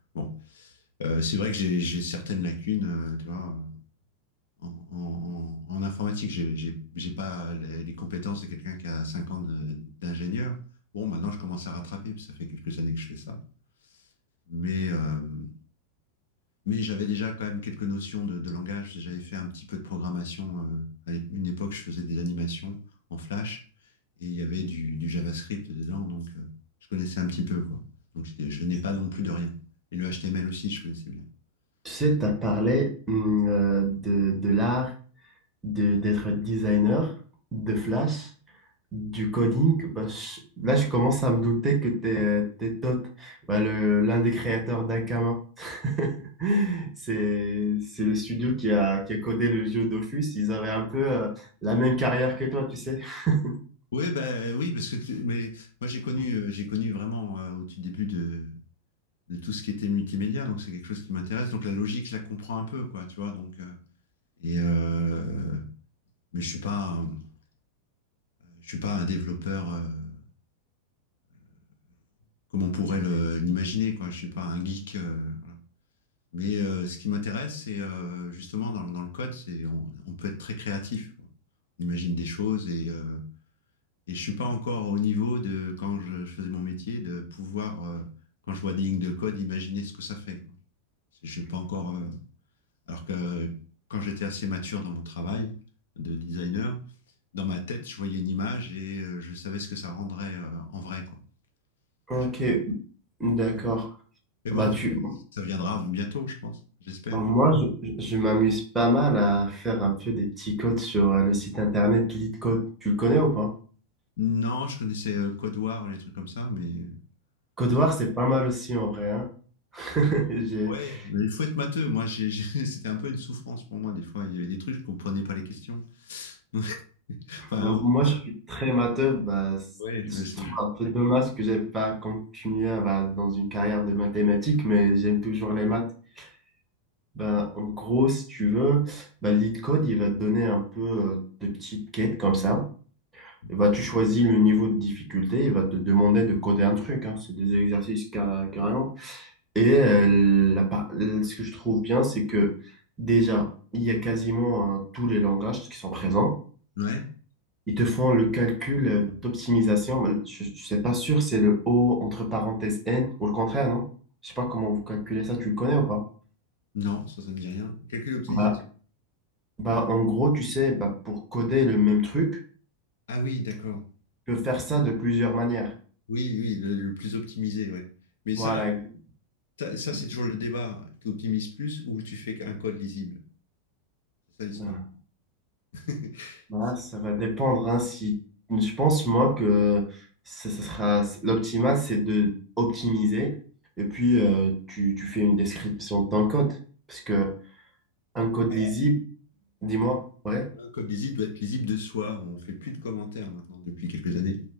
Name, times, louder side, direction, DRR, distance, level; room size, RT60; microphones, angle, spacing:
voice 1, 0.1-0.7 1.0-3.8 4.6-10.6 10.9-13.4 14.5-15.5 16.7-22.8 23.1-23.6 24.2-26.5 26.9-27.8 28.1-29.6 29.9-31.3 53.9-58.6 59.3-63.8 64.4-65.7 66.3-67.3 68.4-70.2 72.5-75.6 76.3-81.1 81.8-83.2 84.1-88.1 88.5-90.4 91.2-92.2 92.9-93.6 93.9-95.5 96.0-96.8 97.3-101.1 102.1-102.3 103.5-103.7 104.4-105.0 105.4-107.2 114.2-117.0 120.7-126.8 127.1-128.2 129.8-130.5 143.4-143.5 156.8-157.1 166.7-168.5 173.1-173.8 176.1-177.9 178.3-178.6 179.6-183.2 184.4-184.8 185.7-186.4 187.1-187.2 198.5-198.7 200.5-204.4, left 3 dB, 60° left, 4 dB, 0.4 m, -31 dB
voice 2, 31.8-34.9 35.6-37.1 37.5-38.3 38.9-53.6 102.1-102.8 103.2-103.9 104.5-105.1 107.1-113.5 117.6-119.3 119.7-121.0 127.6-128.2 128.5-129.6 130.0-135.9 136.2-136.3 137.1-142.7 143.1-149.3 149.5-152.5 153.0-156.4 157.7-163.8 164.2-166.0 168.3-168.5 169.6-172.4 174.3-175.7 178.4-178.8 179.9-180.0 184.6-184.8 186.5-188.2 188.5-189.9 190.3-193.4 193.8-196.6 196.9-197.3 198.1-199.0 199.6-200.5, equal, 10° right, 0 dB, 0.8 m, -25 dB
2.5 x 2.1 x 3.4 m, 0.41 s
figure-of-eight pair, 90°, 0 cm